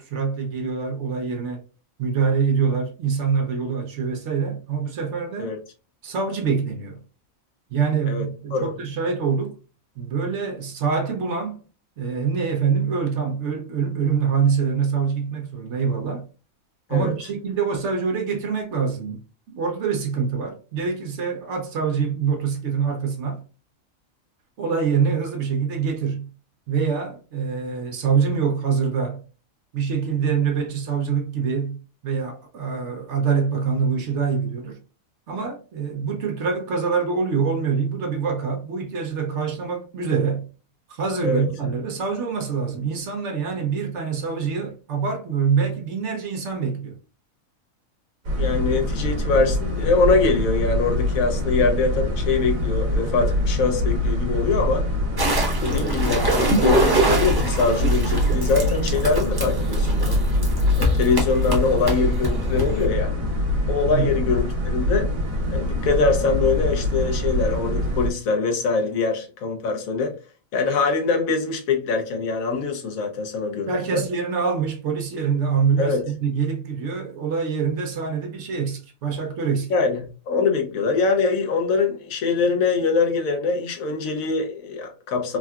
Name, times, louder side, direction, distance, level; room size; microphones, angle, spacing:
voice 1, 0.0-1.6 2.0-5.5 6.0-7.0 7.7-9.6 10.0-11.6 12.0-16.3 16.9-19.2 19.5-23.4 24.6-26.3 26.7-29.2 29.7-34.8 35.3-40.5 40.9-47.0 63.9-64.1 73.7-79.7, right 6 dB, 65° right, 0.9 m, -25 dB
sound 1, 48.2-68.1, left 1 dB, 80° right, 1.3 m, -24 dB
voice 2, 48.4-54.8 55.6-60.2 60.8-63.1 63.7-65.1 65.5-70.1 70.5-74.0 75.8-76.0 79.7-85.4, left 4 dB, 80° left, 1.1 m, -23 dB
sound 2, 55.2-62.8, right 2 dB, 25° right, 0.5 m, -25 dB
3.6 x 2.2 x 2.3 m
omnidirectional pair, 1.4 m